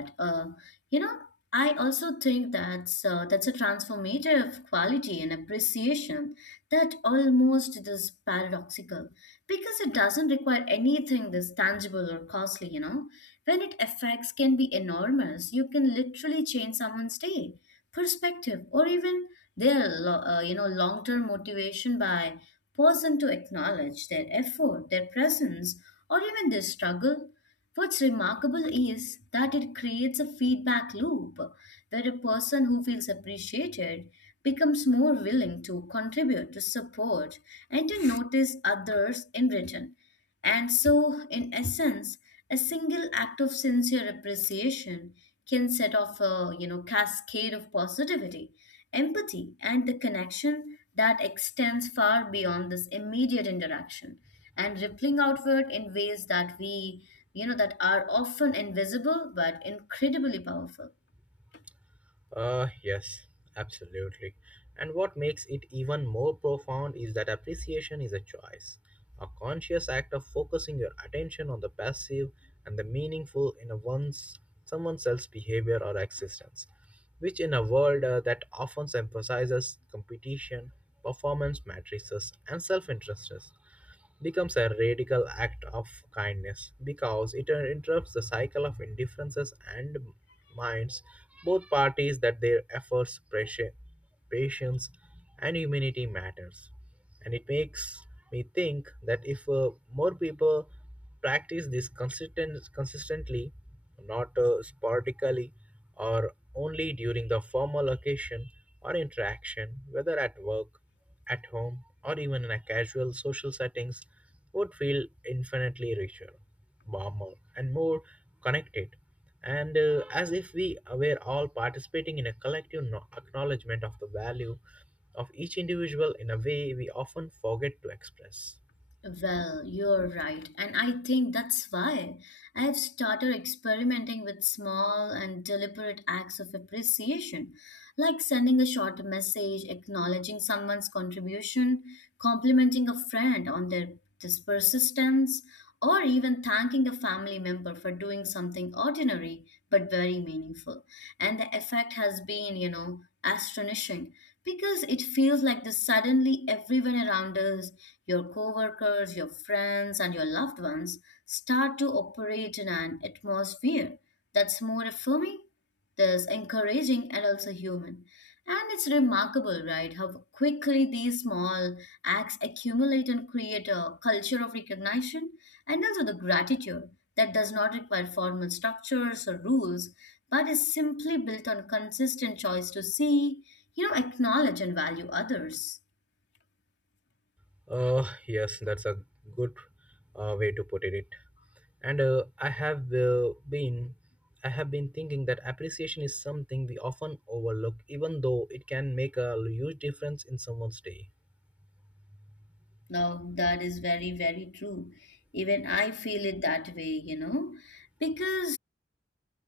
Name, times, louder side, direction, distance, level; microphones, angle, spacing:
voice 1, 0.0-17.6 17.9-22.5 22.8-25.8 26.1-27.3 27.8-34.1 34.4-39.9 40.4-42.2 42.5-45.2 45.5-48.5 48.9-54.2 54.6-57.1 57.3-60.9 129.0-154.1 154.5-161.0 161.3-164.0 164.3-165.5 166.0-175.3 175.7-183.4 183.8-185.8 202.9-204.9 205.3-208.6, left 3 dB, 75° left, 3.4 m, -29 dB
voice 2, 62.3-63.2 63.6-68.7 69.2-72.3 72.6-74.4 74.7-76.6 77.2-80.7 81.0-83.5 84.2-90.1 90.5-93.7 94.3-94.9 95.4-96.7 97.2-98.0 98.3-100.7 101.2-103.5 104.0-105.5 106.0-108.5 108.8-110.7 111.3-114.0 114.5-116.3 116.9-118.2 118.4-118.9 119.4-124.6 125.1-128.5 187.7-189.7 190.1-191.2 191.8-193.9 194.4-201.0, equal, 10° right, 6.2 m, -31 dB
head